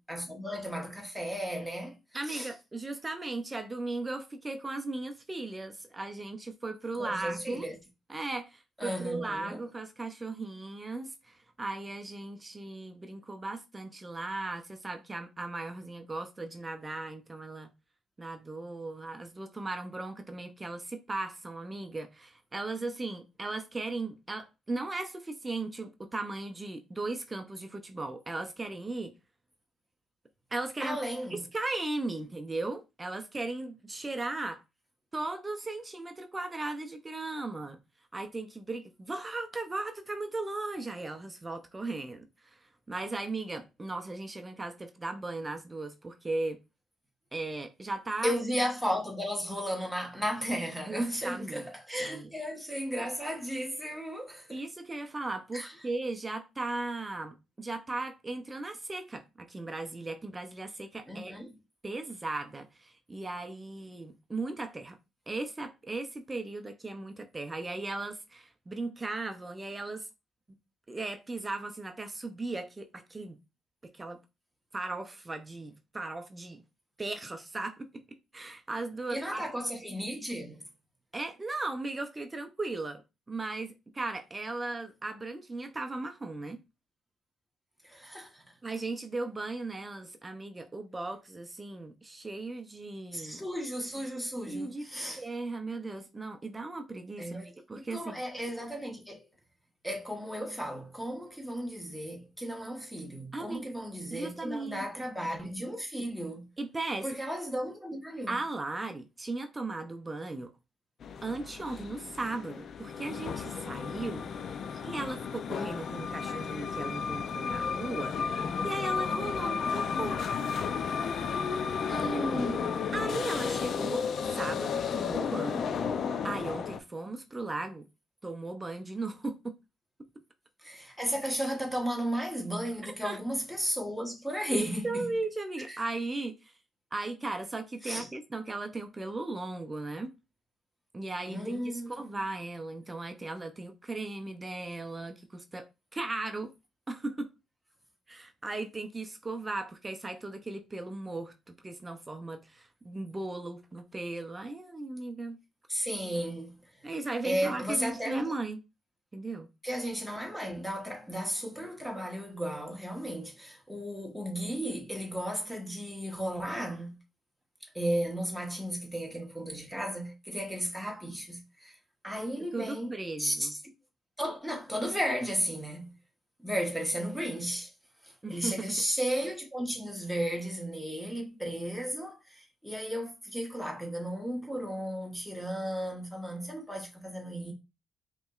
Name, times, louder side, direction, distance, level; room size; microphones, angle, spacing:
voice 1, 0.1-2.0 2.3-2.5 6.9-7.8 8.8-9.6 30.8-31.4 48.2-54.6 55.5-55.7 61.1-61.5 79.1-80.6 87.8-88.4 93.1-95.3 97.2-99.3 99.8-106.5 107.0-108.3 114.7-114.8 121.9-122.9 130.6-135.1 135.7-135.8 137.8-138.1 141.3-142.2 155.7-156.6 157.2-158.3 159.6-167.0 167.7-171.8 172.0-173.6 174.2-175.9 176.4-177.7 178.0-187.5, equal, ahead, 1.1 m, -34 dB
voice 2, 2.1-7.7 8.1-17.7 18.2-29.1 30.5-31.0 31.3-34.6 35.1-37.8 38.1-46.6 47.3-48.3 50.8-51.7 52.0-52.3 54.5-61.4 61.8-65.0 65.3-70.1 70.9-73.4 73.8-74.2 74.7-76.6 77.0-77.9 78.3-79.4 81.1-83.0 83.3-86.6 88.6-93.4 94.5-94.8 95.2-98.2 103.3-103.6 104.1-104.8 106.6-107.1 108.3-110.5 111.2-120.2 122.9-124.1 124.3-125.8 126.2-127.8 128.2-129.6 133.0-133.2 134.5-136.5 136.9-140.1 140.9-146.5 146.9-147.3 148.1-155.4 156.8-158.6 159.1-159.5 172.5-173.5 178.2-178.7, right 2 dB, 20° right, 0.6 m, -37 dB
sound 1, 111.0-126.8, left 6 dB, 60° left, 0.4 m, -33 dB
5.1 x 3.0 x 2.4 m
cardioid pair, 90°, 0 cm